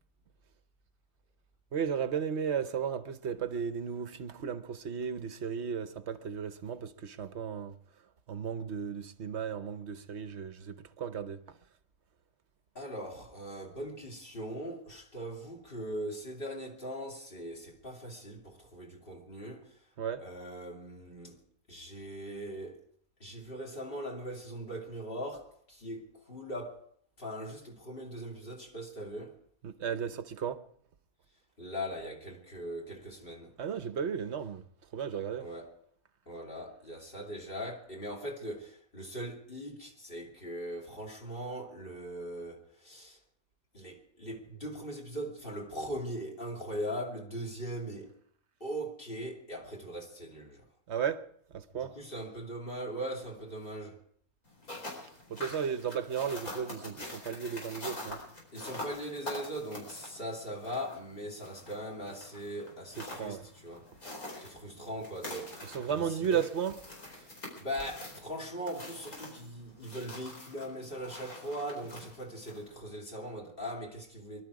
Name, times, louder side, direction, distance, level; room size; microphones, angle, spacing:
voice 1, 1.7-7.8 8.3-11.4 20.0-20.3 29.6-30.6 33.6-34.6 34.9-35.5 50.9-52.0 55.3-58.2 63.0-63.5 65.7-66.8, right 7 dB, 55° right, 1.0 m, -34 dB
voice 2, 12.7-19.8 20.2-21.4 21.7-22.8 23.2-26.8 27.2-29.4 31.6-33.5 35.4-35.8 36.3-43.2 43.7-48.1 48.6-50.7 51.7-54.0 58.5-63.9 64.4-66.4 67.2-67.3 67.6-74.4, equal, 40° left, 3.0 m, -40 dB
sound 1, 54.5-72.7, left 1 dB, 85° left, 5.0 m, -45 dB
23.0 x 12.0 x 4.8 m
omnidirectional pair, 1.5 m